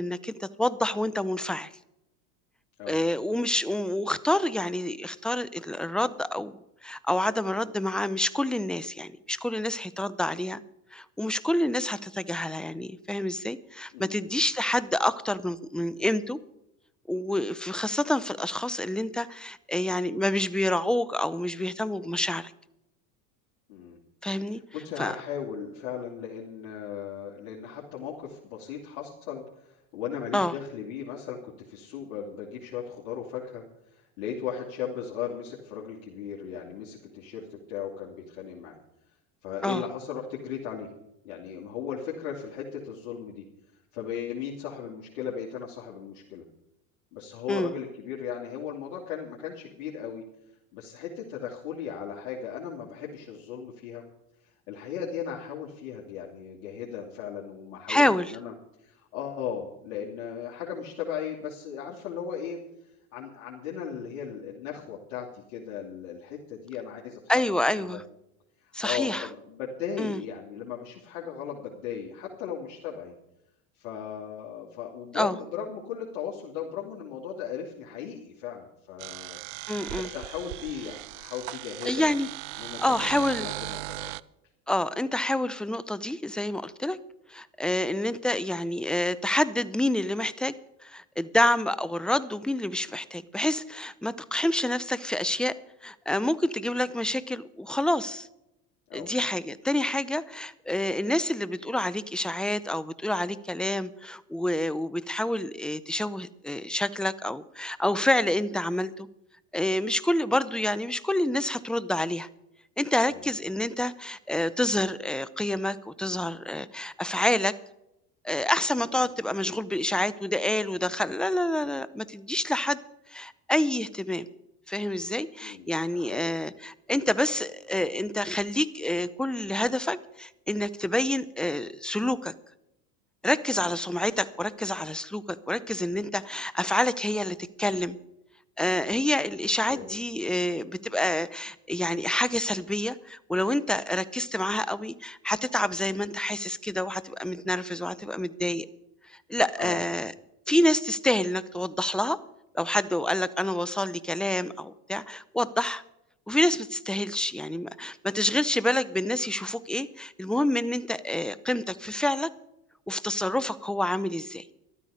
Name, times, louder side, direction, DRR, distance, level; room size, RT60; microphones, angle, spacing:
voice 1, 0.0-1.7 2.9-10.6 10.9-16.4 17.1-22.5 24.2-24.6 25.0-25.1 30.3-30.5 39.6-39.8 47.5-47.7 57.9-58.3 67.3-68.0 68.7-69.3 70.0-70.2 75.1-75.4 79.7-80.1 81.8-82.3 82.8-83.5 84.7-87.0 87.3-90.5 90.8-95.5 95.8-98.3 98.9-109.1 109.5-112.3 112.8-117.5 118.2-122.8 123.1-124.3 124.7-132.3 133.2-138.0 138.6-148.7 149.1-150.1 150.5-152.2 152.5-155.8 156.3-162.3 162.9-164.4, left 1 dB, ahead, 15 dB, 0.6 m, -28 dB
voice 2, 13.9-14.3 23.7-24.0 24.7-33.6 33.9-38.8 39.4-40.9 41.2-43.4 43.9-46.4 47.1-50.2 50.7-54.0 54.4-58.5 58.8-62.6 63.1-67.5 67.8-68.0 68.6-73.1 73.8-79.4 80.0-82.1 82.6-83.1 83.4-84.1 98.9-99.1 113.1-113.3 118.9-119.0 125.4-126.3 139.7-139.9 149.6-149.8, left 8 dB, 75° left, -3 dB, 2.9 m, -37 dB
sound 1, 79.0-84.2, right 20 dB, 65° right, 0.6 m, -38 dB
13.5 x 12.5 x 5.0 m, 0.85 s
supercardioid pair, 105°, 43 cm